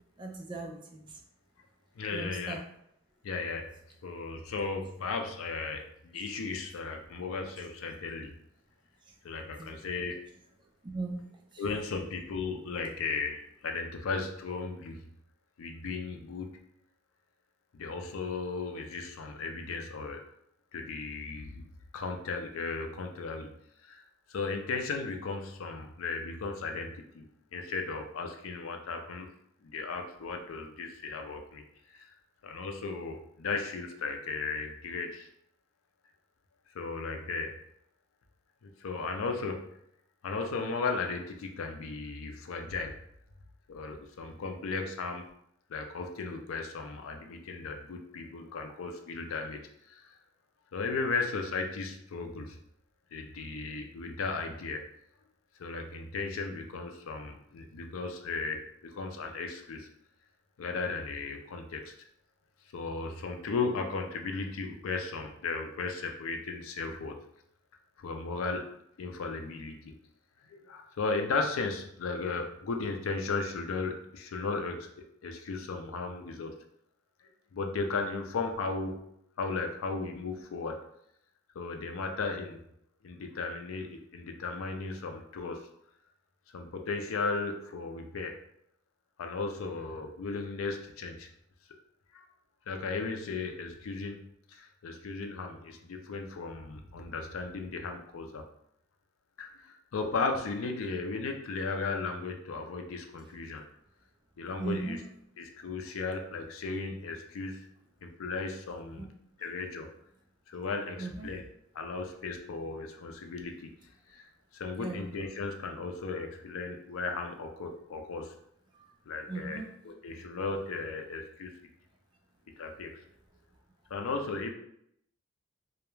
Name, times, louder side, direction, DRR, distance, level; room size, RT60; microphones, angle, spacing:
voice 1, 0.2-1.2 2.1-2.7 9.6-9.7 10.8-11.6 104.6-105.0 109.0-109.1 111.0-111.4 114.8-115.1 118.7-118.9 119.3-119.8, right 3 dB, 25° right, 2 dB, 0.3 m, -38 dB
voice 2, 2.0-2.6 3.2-3.7 4.0-8.3 9.2-10.2 11.6-15.0 15.6-16.5 17.7-20.2 20.7-21.6 21.9-23.5 23.8-24.0 24.3-27.2 27.5-29.3 29.6-31.6 31.9-32.1 32.4-35.3 36.7-37.5 38.6-39.6 40.2-43.0 43.7-45.2 45.7-49.6 49.9-50.2 50.7-52.6 53.1-54.8 55.6-59.9 60.6-61.9 62.7-67.1 68.0-68.7 69.0-69.9 70.5-74.9 75.2-76.5 77.5-78.9 79.4-80.8 81.6-82.6 83.0-85.6 86.5-88.3 89.2-91.3 92.1-92.2 92.7-94.2 94.5-98.4 99.4-103.6 104.4-105.0 105.4-107.6 108.0-109.1 109.4-109.9 110.5-111.4 111.7-113.7 114.1-114.3 114.5-118.3 119.1-119.6 119.8-121.5 122.6-122.9 123.9-124.5, left 4 dB, 90° left, 4 dB, 0.4 m, -35 dB
2.3 x 2.1 x 3.0 m, 0.73 s
head